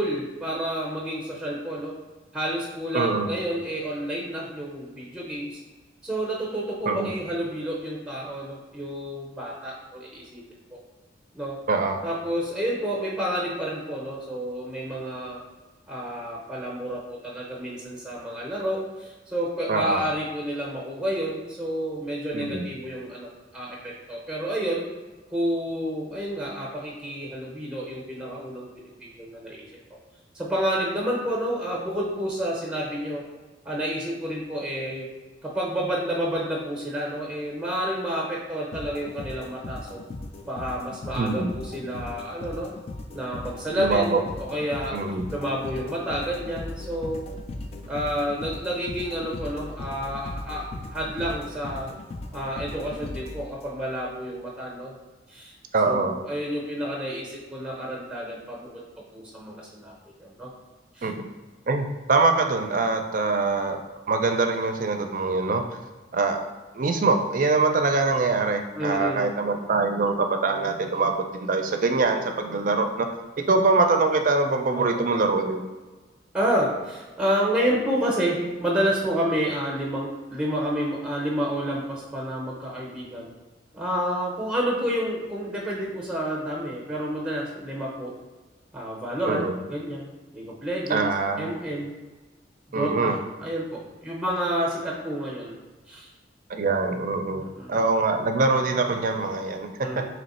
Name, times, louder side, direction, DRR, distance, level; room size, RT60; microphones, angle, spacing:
voice 1, 0.0-2.0 2.3-5.6 6.0-10.8 11.3-11.6 12.0-15.4 15.9-24.9 25.3-28.7 29.0-29.6 30.3-33.2 33.6-35.1 35.4-40.0 40.5-42.7 43.1-45.0 45.3-47.2 47.9-51.9 52.3-54.9 55.3-55.5 55.8-58.8 59.1-60.5 60.9-61.1 68.7-69.3 74.7-75.1 76.3-83.3 83.7-88.1 88.7-91.9 92.7-96.1 97.6-97.8 99.8-100.0, equal, 5° right, -3 dB, 0.6 m, -29 dB
voice 2, 2.9-3.3 6.9-7.1 11.7-12.0 19.7-20.0 22.3-22.6 41.2-41.5 43.8-44.2 44.9-45.3 55.7-56.1 61.0-61.3 61.7-63.8 64.1-65.6 66.1-66.4 66.7-73.1 73.5-75.6 89.3-89.5 90.9-91.5 92.7-93.2 96.5-97.4 97.7-99.7 100.0-100.1, right 3 dB, 45° right, 5 dB, 0.4 m, -23 dB
sound 1, 38.7-54.0, left 2 dB, 35° left, 0.3 m, -38 dB
3.1 x 3.0 x 4.2 m, 1.3 s
head